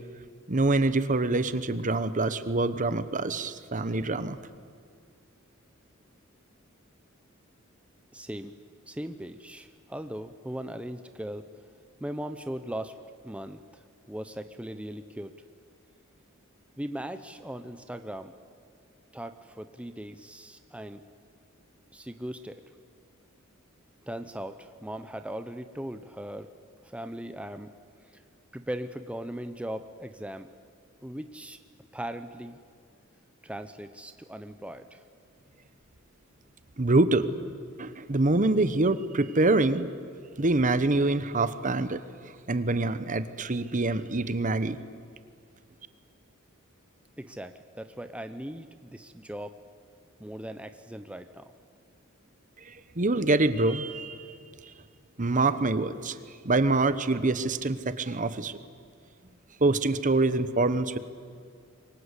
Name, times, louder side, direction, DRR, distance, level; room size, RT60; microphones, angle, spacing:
voice 1, 0.5-4.4 36.8-37.3 37.8-39.9 40.4-42.0 42.5-44.8 52.6-54.3 55.2-56.2 56.4-58.6 59.6-61.0, right 2 dB, 40° right, 13 dB, 1.1 m, -25 dB
voice 2, 8.1-8.5 8.8-11.5 12.0-13.0 13.2-15.3 16.8-18.3 19.1-21.0 21.9-22.6 24.0-26.5 26.8-27.7 28.0-28.2 28.5-30.5 31.0-31.6 31.9-32.6 33.4-35.1 47.2-49.6 50.2-51.5, right 1 dB, 5° right, 8 dB, 0.8 m, -39 dB
27.0 x 23.5 x 8.3 m, 2.3 s
head